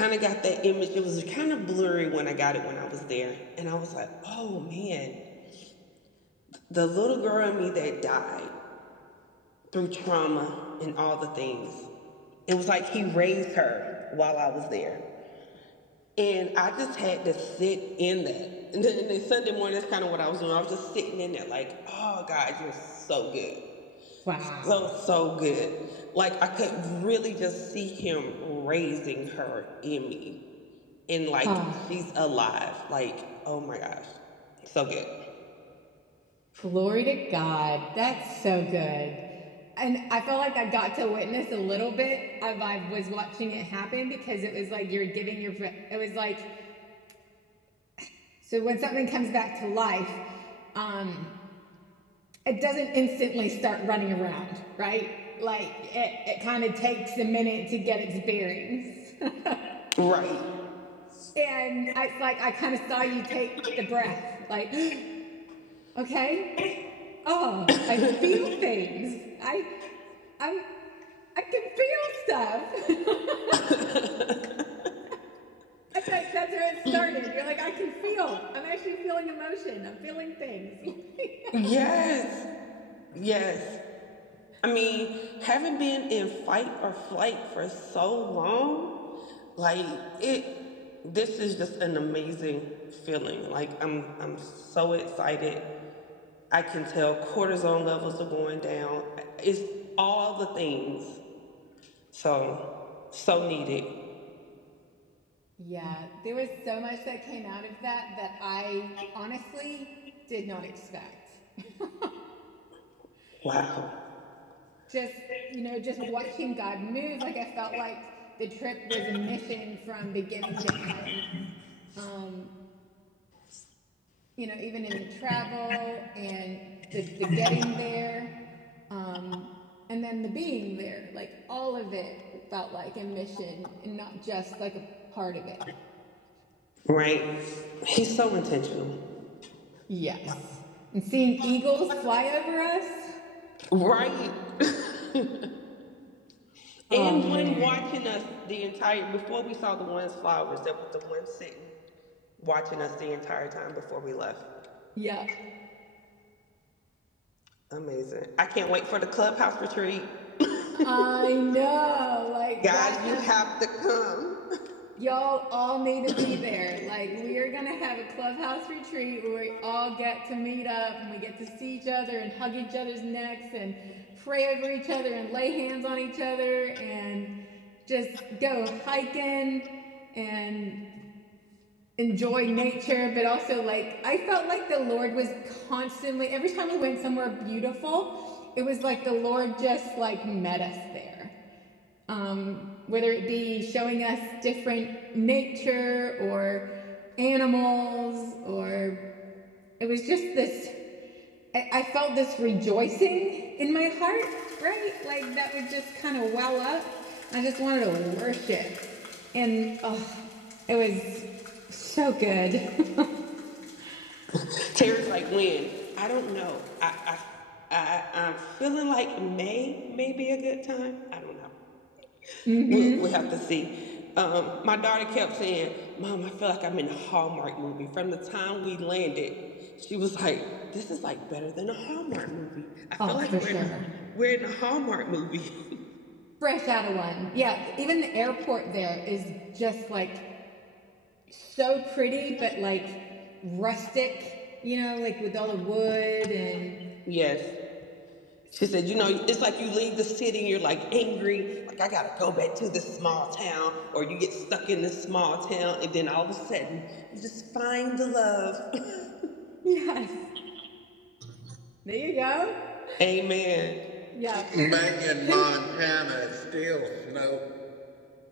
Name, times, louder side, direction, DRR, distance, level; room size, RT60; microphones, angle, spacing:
voice 1, 0.0-5.2 5.5-5.7 6.7-8.6 9.7-11.7 12.5-15.0 16.2-23.6 24.1-24.2 24.6-30.4 31.1-31.5 31.9-34.1 34.6-35.2 36.6-36.7 60.0-60.6 61.2-61.3 63.0-63.1 63.6-64.1 66.6-66.8 67.7-68.6 69.8-69.9 73.5-74.9 76.0-76.2 76.9-77.1 78.0-78.4 81.5-82.5 83.1-83.8 84.6-88.9 89.6-90.5 91.0-92.7 93.0-95.7 96.5-99.7 100.0-101.1 102.1-102.7 103.1-104.0 105.8-105.9 109.0-109.1 112.7-112.8 113.4-114.0 115.3-115.5 116.0-116.3 117.7-117.8 118.9-119.3 120.4-121.5 122.0-122.1 124.9-125.0 125.3-125.4 125.7-125.8 126.9-127.6 136.8-139.0 141.4-141.6 143.6-145.5 146.6-151.7 152.4-154.4 155.3-155.4 157.7-160.1 160.4-161.4 162.6-164.6 166.1-167.4 169.5-169.6 174.9-175.0 189.4-189.5 214.3-217.3 217.7-221.5 222.2-229.3 229.8-230.4 230.7-235.8 245.8-245.9 246.5-246.6 247.1-247.5 248.5-256.8 257.1-259.4 263.0-263.8, left 3 dB, 45° left, 8 dB, 0.6 m, -28 dB
voice 2, 24.3-24.7 31.4-31.7 36.6-39.4 39.8-46.4 48.0-48.1 48.5-51.3 52.5-55.1 55.4-58.9 59.2-59.6 61.4-64.2 64.5-65.1 66.0-66.5 67.2-69.9 70.4-70.6 71.4-73.6 75.9-81.5 105.6-109.9 110.3-111.1 111.6-112.1 114.9-115.1 115.5-118.0 118.4-121.2 122.0-122.5 124.4-126.6 126.9-128.3 128.9-129.5 129.9-132.1 132.5-134.8 135.1-135.6 139.9-140.2 140.9-143.2 146.9-147.8 155.0-155.3 160.8-163.3 165.0-177.3 177.9-179.6 180.1-180.8 182.0-191.3 192.1-194.9 195.1-196.8 197.2-199.1 199.8-200.7 201.5-204.3 204.6-208.7 209.0-210.3 210.7-211.2 211.7-213.1 213.8-214.3 222.5-223.1 233.0-233.8 236.4-240.1 241.3-242.8 243.4-244.3 244.6-246.8 259.6-260.1 261.9-262.6 262.9-263.0 264.1-264.5 265.2-265.5, right 2 dB, 20° right, 7 dB, 0.4 m, -29 dB
sound 1, 204.2-217.3, left 2 dB, 15° left, 1.5 m, -49 dB
voice 3, 264.3-267.4, right 2 dB, 80° right, 7 dB, 1.0 m, -27 dB
17.0 x 6.3 x 9.9 m, 2.6 s
head